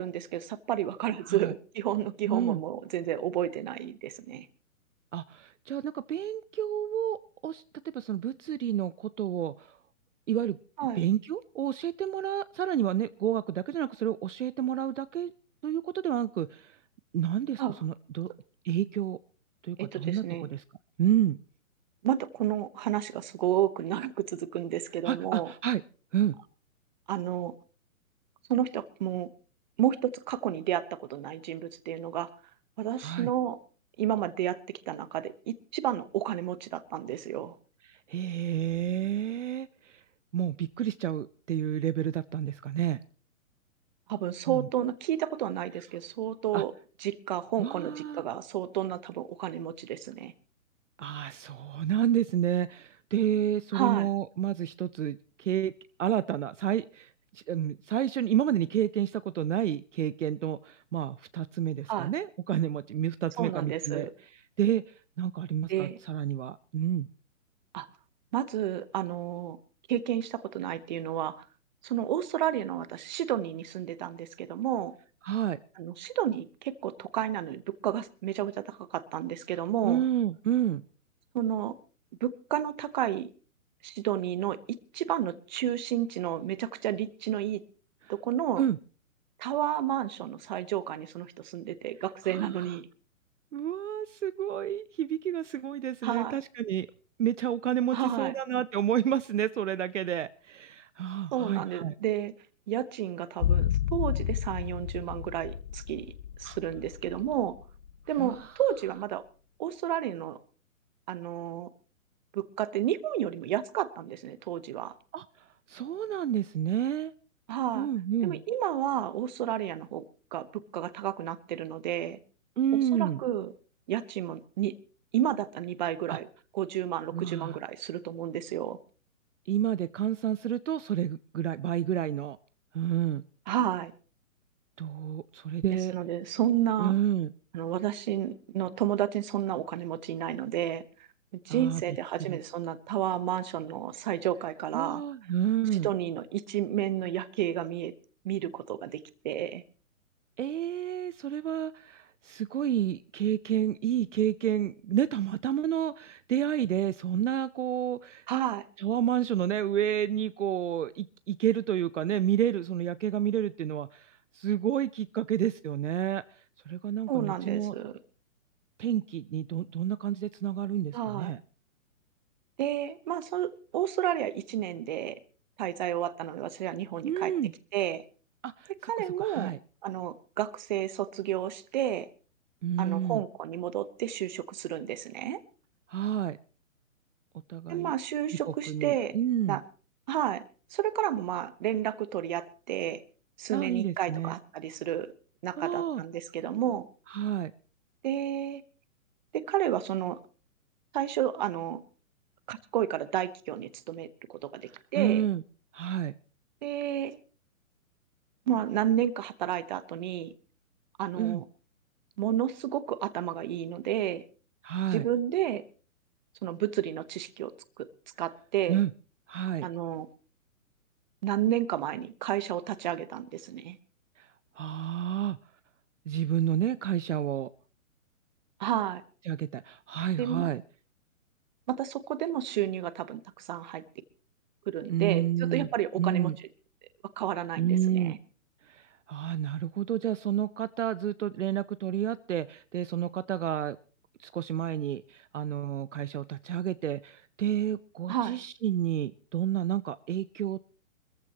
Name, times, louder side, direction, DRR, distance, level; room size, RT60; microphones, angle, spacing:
voice 1, 0.0-4.5 10.8-11.0 17.6-17.8 19.8-20.5 22.0-25.5 27.1-27.5 28.5-29.3 29.8-32.3 32.8-33.6 34.0-34.6 34.9-37.5 44.1-46.7 47.0-50.3 53.7-54.1 61.9-62.1 63.4-64.1 65.7-66.0 67.7-67.9 68.3-69.6 69.9-71.4 71.8-74.9 75.8-80.0 81.3-81.7 82.2-83.3 83.8-87.6 88.1-88.6 89.4-92.9 96.0-96.4 97.9-98.3 101.3-102.3 102.7-106.1 106.4-107.5 108.1-109.2 109.6-110.4 111.1-111.7 112.3-114.9 117.5-117.9 118.2-120.0 120.3-122.2 122.9-123.5 123.9-124.7 125.1-126.3 126.5-128.8 133.5-133.9 135.9-137.0 137.5-140.8 141.4-145.0 145.8-147.9 148.2-149.6 158.3-158.6 167.1-167.9 170.9-171.3 172.6-175.2 175.6-177.3 177.7-178.0 178.8-179.5 179.8-182.1 182.8-185.4 187.7-189.1 189.5-189.6 190.1-190.4 190.7-193.0 193.4-195.1 195.4-196.9 198.0-198.6 199.3-200.2 200.9-201.8 202.5-205.3 206.6-207.2 208.5-210.3 211.0-211.4 212.2-214.2 214.9-215.6 216.4-217.5 217.8-217.9 218.2-218.8 219.6-220.1 221.2-223.8 228.6-229.0 230.2-230.5 231.7-233.8 234.7-236.3 237.2-238.2 248.1-248.4, right 12 dB, 35° right, 16 dB, 1.0 m, -31 dB
voice 2, 2.3-2.6 5.1-7.6 7.9-9.8 10.3-10.6 11.0-15.3 15.6-16.8 17.1-18.3 18.6-19.2 19.6-20.6 21.0-21.4 25.0-25.8 26.1-26.4 33.0-33.3 37.9-40.0 40.3-43.0 44.5-44.7 46.5-46.6 47.6-48.2 51.0-55.7 56.0-64.1 64.6-67.1 75.2-75.6 79.8-80.8 88.6-88.8 92.2-92.8 93.5-96.9 97.2-101.9 106.4-106.6 108.2-108.5 115.1-115.3 115.7-117.1 117.7-118.4 122.6-123.2 126.1-126.2 127.1-127.6 129.5-132.4 132.7-133.2 134.8-135.9 136.8-137.3 141.5-142.4 144.7-145.9 150.4-158.2 158.8-166.2 166.7-167.7 168.8-171.4 177.0-177.5 178.4-178.7 179.2-179.6 182.6-183.2 185.9-186.4 187.5-187.9 188.5-189.6 193.5-194.3 195.6-196.0 197.1-197.5 204.9-205.4 205.7-206.2 211.2-211.4 214.6-215.1 218.7-218.9 219.3-219.7 224.2-224.3 224.6-225.4 226.1-227.5 229.3-230.6 234.9-235.7 236.0-236.4 237.6-238.2 238.7-243.8 244.2-250.7, right 11 dB, 60° right, 16 dB, 0.7 m, -30 dB
sound 1, 103.4-107.6 107.9-108.0, left 10 dB, 60° left, 0.8 m, -30 dB
24.5 x 14.5 x 2.9 m, 0.38 s
hypercardioid pair, 150°, 41 cm